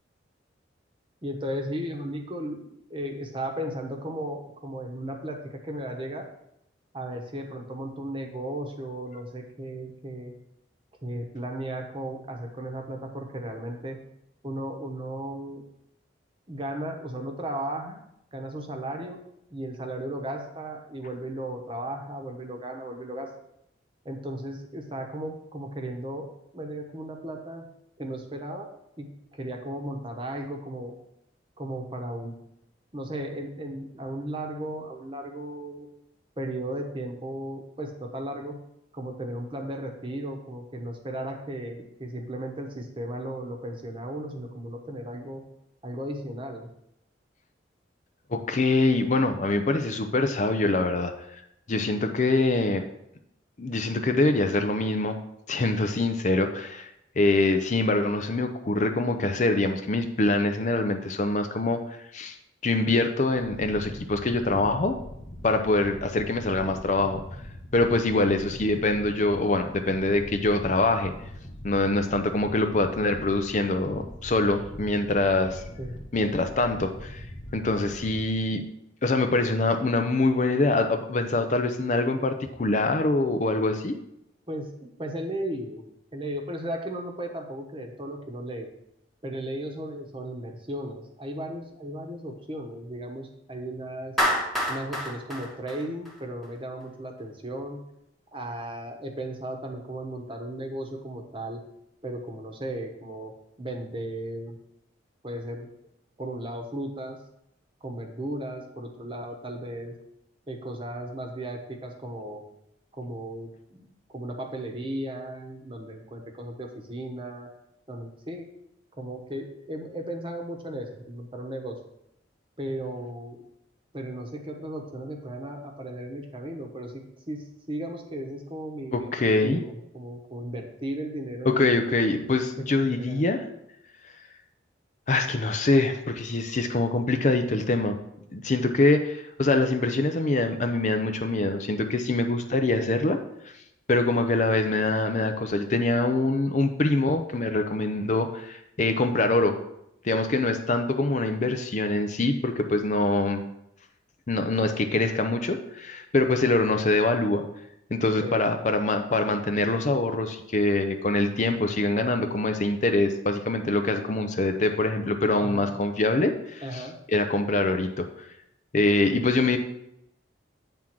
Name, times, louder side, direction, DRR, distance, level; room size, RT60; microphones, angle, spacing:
voice 1, 1.2-6.2 6.9-10.3 11.0-14.0 14.4-15.6 16.5-18.0 18.3-19.2 19.5-23.3 24.0-26.3 26.5-27.7 28.0-28.7 29.0-29.1 29.3-30.9 31.6-32.3 32.9-35.9 36.4-38.6 38.9-45.4 45.8-46.7 75.8-76.0 84.5-85.8 86.1-88.7 89.2-94.1 94.7-97.8 98.3-101.6 102.0-103.3 103.6-104.6 105.2-105.7 106.2-107.2 107.8-109.9 110.5-112.4 113.0-113.9 114.1-117.5 117.9-118.5 119.0-121.8 122.6-123.4 123.9-126.9 127.3-129.1 129.4-131.9 132.6-133.3 142.7-142.9 158.2-158.4 165.4-165.7 166.6-166.9, right 1 dB, 25° right, 2 dB, 1.0 m, -35 dB
voice 2, 48.3-51.1 51.7-52.8 53.6-55.2 55.5-56.9 57.2-62.4 62.6-65.0 65.4-67.2 67.7-71.1 71.6-75.6 76.1-77.3 77.5-78.7 79.0-83.9 128.9-129.6 131.5-133.4 135.1-138.0 138.3-143.2 143.9-149.6 150.0-153.4 154.3-157.4 157.9-166.8 167.1-168.2 168.7-169.6, left 2 dB, 40° left, 7 dB, 0.5 m, -24 dB
sound 1, 63.4-78.4, left 1 dB, 90° left, 1.3 m, -42 dB
Clapping, 94.2-96.5, equal, ahead, 1.1 m, -27 dB
8.7 x 3.7 x 6.0 m, 0.80 s
head